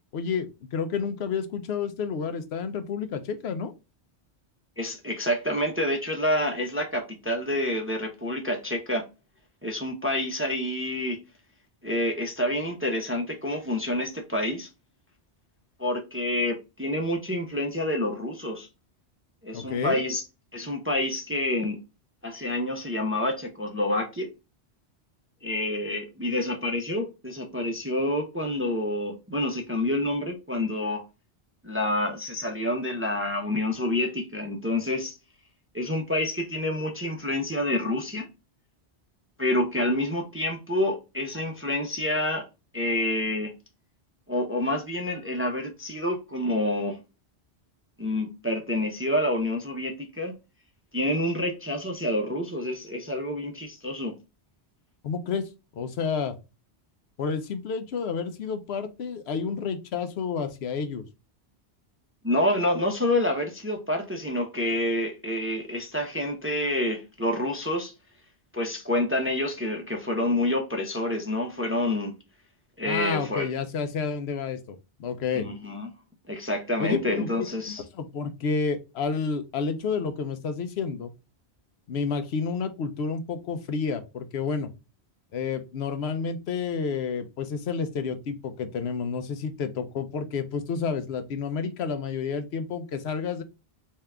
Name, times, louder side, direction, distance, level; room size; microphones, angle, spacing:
voice 1, 0.1-3.7 19.5-20.0 55.0-56.3 57.2-61.0 72.8-75.5 76.8-77.5 77.9-81.1 81.9-84.7 85.3-93.4, left 5 dB, 75° left, 0.9 m, -30 dB
voice 2, 4.8-9.0 9.6-11.2 11.8-14.7 15.8-18.7 19.4-20.2 20.5-21.8 22.2-24.3 25.4-31.0 31.6-35.2 35.7-38.3 39.4-42.5 42.7-43.5 44.3-47.0 48.0-50.3 50.9-54.1 62.2-67.9 68.5-72.1 72.8-73.5 75.4-75.9 76.3-77.8, left 1 dB, 15° right, 0.5 m, -28 dB
3.5 x 2.8 x 3.3 m
omnidirectional pair, 1.1 m